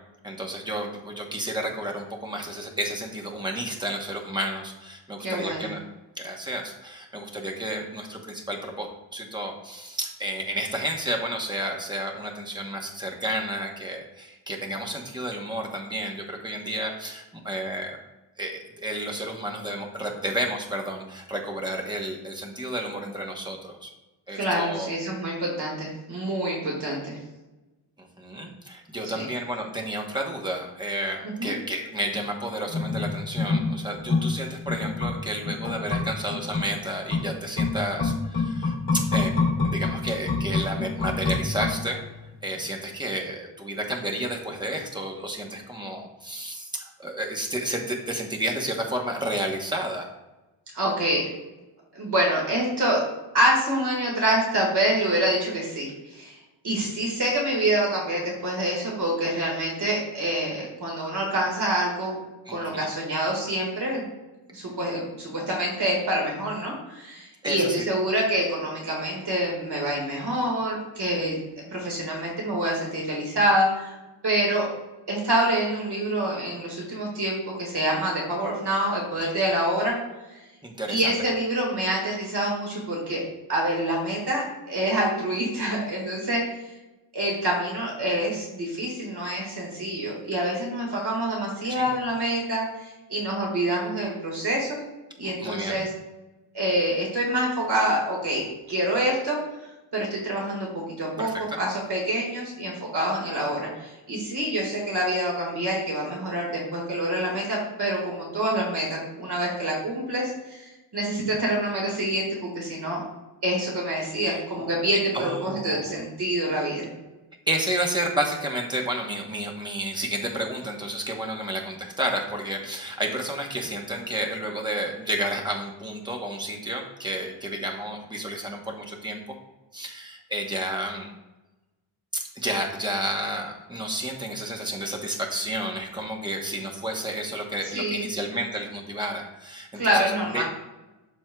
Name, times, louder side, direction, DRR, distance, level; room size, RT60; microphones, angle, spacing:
voice 1, 0.2-5.8 6.2-18.0 18.4-23.9 24.3-24.9 28.0-39.3 39.6-42.0 42.4-50.1 62.5-62.9 67.4-67.9 79.2-79.4 80.6-81.1 91.7-91.9 95.2-95.9 101.2-101.6 114.3-114.4 115.1-116.0 117.5-129.2 129.7-131.1 132.1-140.4, right 1 dB, 10° right, 1 dB, 0.9 m, -31 dB
voice 2, 5.2-5.7 24.3-27.2 29.0-29.3 31.4-31.5 50.7-51.2 51.9-53.0 53.3-56.4 56.6-62.2 62.5-64.1 64.5-71.4 71.7-73.9 74.2-74.7 75.1-80.0 80.3-80.4 80.9-83.2 83.5-86.7 87.1-94.8 95.2-95.9 96.5-99.4 99.6-113.0 113.4-116.9 137.7-138.1 139.7-140.4, right 1 dB, 50° right, -3 dB, 1.8 m, -26 dB
sound 1, 32.7-42.2 42.5-42.6, left 3 dB, 70° left, 1.9 m, -27 dB
12.0 x 4.4 x 2.3 m, 1.1 s
wide cardioid pair, 160°, 49 cm